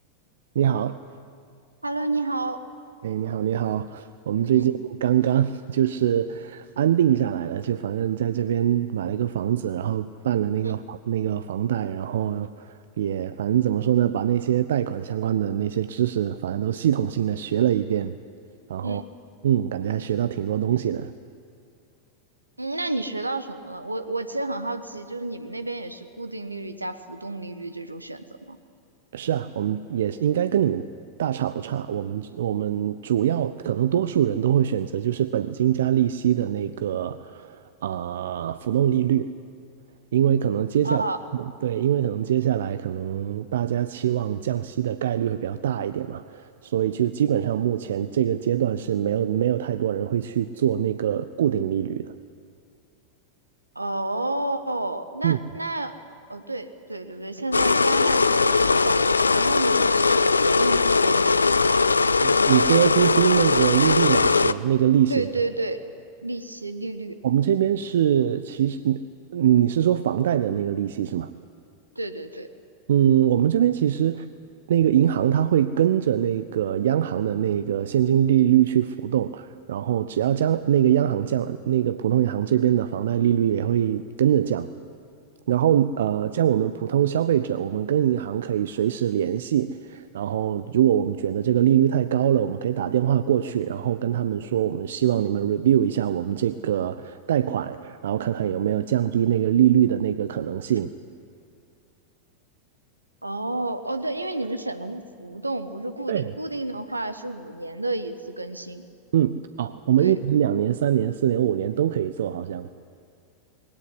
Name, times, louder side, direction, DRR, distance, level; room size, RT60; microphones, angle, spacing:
voice 1, 0.5-1.0 3.0-18.2 18.7-19.0 19.4-21.1 29.1-30.9 31.2-39.3 40.1-41.0 41.3-52.1 55.2-55.4 62.2-65.3 67.2-69.1 69.3-71.3 72.9-74.3 74.7-84.7 85.5-100.9 106.1-106.3 109.1-112.7, right 10 dB, 60° right, 12 dB, 0.6 m, -23 dB
voice 2, 1.8-2.6 4.5-4.7 10.6-10.7 18.8-19.1 22.6-28.6 40.8-41.2 53.7-56.0 56.3-61.6 65.1-65.8 66.2-67.2 71.9-72.5 103.2-108.9 110.0-110.1, right 2 dB, 85° right, 9 dB, 1.3 m, -30 dB
sound 1, 57.5-64.5, left 4 dB, 75° left, 0.5 m, -20 dB
20.5 x 17.5 x 9.8 m, 2.4 s
figure-of-eight pair, 90°, 0 cm